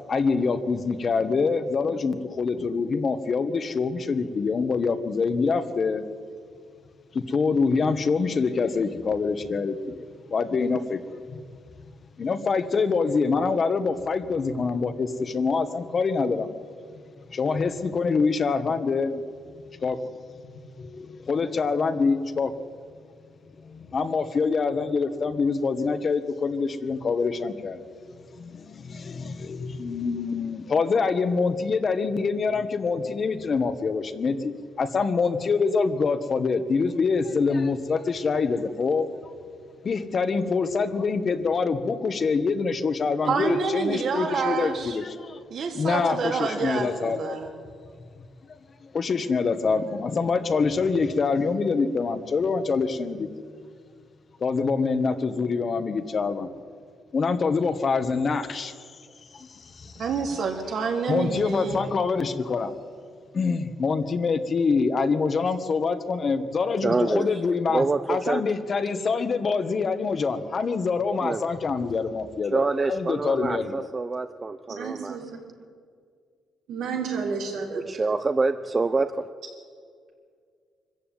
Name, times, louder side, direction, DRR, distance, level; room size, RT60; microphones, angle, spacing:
voice 1, 0.1-6.0 7.1-11.4 12.2-16.5 17.3-19.3 19.8-20.0 20.8-22.5 23.6-27.8 28.3-39.1 39.8-45.4 45.7-47.4 48.9-53.3 54.4-56.5 57.1-58.7 59.3-59.9 61.1-62.7 63.3-72.6 72.9-73.9, left 4 dB, 45° left, 9 dB, 1.5 m, -25 dB
voice 2, 43.3-45.0 45.5-47.5 60.0-61.8, right 5 dB, 60° right, 2 dB, 3.8 m, -28 dB
voice 3, 66.8-67.3 67.7-68.4 71.2-71.4 72.5-75.1 77.9-79.2, right 3 dB, 30° right, 10 dB, 0.8 m, -26 dB
voice 4, 74.7-75.3 76.7-78.0, right 5 dB, 85° right, -2 dB, 6.0 m, -31 dB
24.0 x 15.0 x 9.3 m, 2.1 s
cardioid pair, 90°, 0 cm